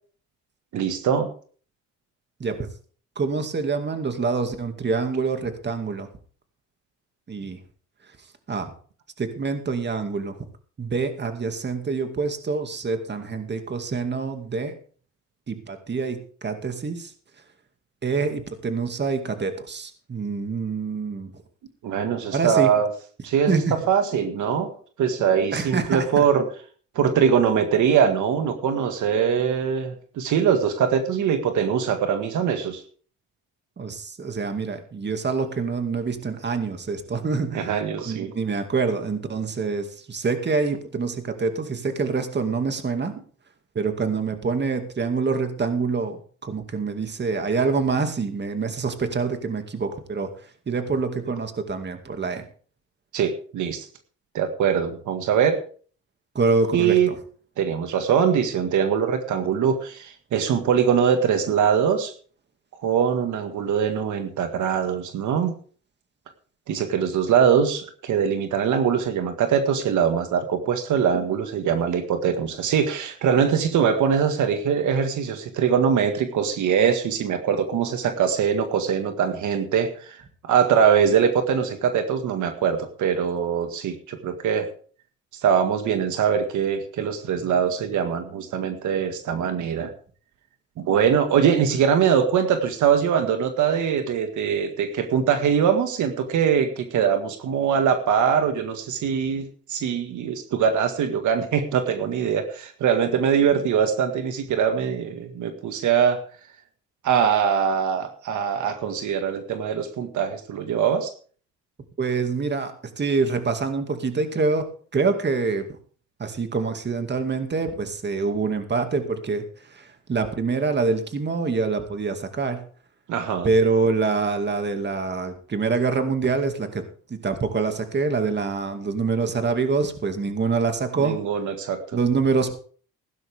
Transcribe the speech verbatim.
¿Listo? Ya pues, ¿cómo se llaman los lados de un triángulo rectángulo? Y A, segmento y ángulo. B, adyacente y opuesto. C, tangente y coseno. D, hipatía y cátesis. E, hipotenusa y catetos. Mm, Bueno, eso ahora sí. está, sí, eso está fácil, ¿no? Pues ahí simple por, por trigonometría, ¿no? Uno conoce, sí, los dos catetos y la hipotenusa, para mí son esos. O, s- o sea, mira, yo es algo que no, no he visto en años esto, Años, ni, sí. ni me acuerdo. Entonces, sé que hay hipotenusa y catetos y sé que el resto no me suena, pero cuando me pone triángulo, rectángulo, como que me dice, hay algo más y me, me hace sospechar de que me equivoco, pero iré por lo que conozco también, por la E. Sí, listo. De acuerdo. Vamos a ver. Co- Correcto. Y teníamos razón, dice un triángulo rectángulo es un polígono de tres lados con un ángulo de noventa grados, ¿no? Dice que los dos lados que delimitan el ángulo se llaman catetos y el lado más largo opuesto del ángulo se llama la hipotenusa. Sí, realmente si tú me pones a hacer ejer- ejercicios y trigonométricos y eso, y si me acuerdo cómo se saca seno, coseno, tangente a través de la hipotenusa y catetos, no me acuerdo, pero sí, yo creo que estábamos bien en saber que, que los tres lados se llaman justamente de esta manera. Bueno, oye, ni siquiera me he dado cuenta, tú estabas llevando nota de, de, de, de qué puntaje íbamos, siento que, que quedamos como a la par, o yo no sé si, si tú ganaste o yo gané, no tengo ni idea. Realmente me divertí bastante y ni siquiera me, me puse a, a, a, a considerar el tema de los puntajes, ¿tú lo llevabas? Pues mira, estoy repasando un poquito y creo, creo que así como accidentalmente, pues eh, hubo un empate porque la primera, la del quimo, ya la podía sacar, Ajá. pero la, la de la Primera Guerra Mundial es la que y tampoco la saqué, la de la, los números arábigos, pues ninguno la sacó. Ninguno, exacto. Los números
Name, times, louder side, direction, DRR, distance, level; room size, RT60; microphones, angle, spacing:
voice 1, 0.7-1.3 21.8-22.9 23.2-23.6 23.9-24.7 25.0-26.4 27.0-32.8 37.5-38.3 53.1-53.9 54.3-55.6 56.7-57.1 57.6-62.1 62.8-65.5 66.7-80.2 80.4-84.7 85.4-89.9 90.8-106.2 107.0-111.1 123.1-123.5 131.0-131.8, right 7 dB, 75° right, 7 dB, 1.8 m, -22 dB
voice 2, 3.2-6.1 7.3-7.6 8.5-8.7 9.2-10.4 10.8-14.7 15.5-17.1 18.0-21.3 22.3-22.7 23.5-23.8 25.5-26.3 33.8-37.8 38.1-43.1 43.7-52.5 56.3-57.2 112.0-114.7 114.9-115.8 116.2-122.7 123.4-131.2 131.9-132.6, right 4 dB, 35° right, 7 dB, 2.2 m, -26 dB
16.0 x 12.0 x 3.6 m, 0.43 s
cardioid pair, 90°, 30 cm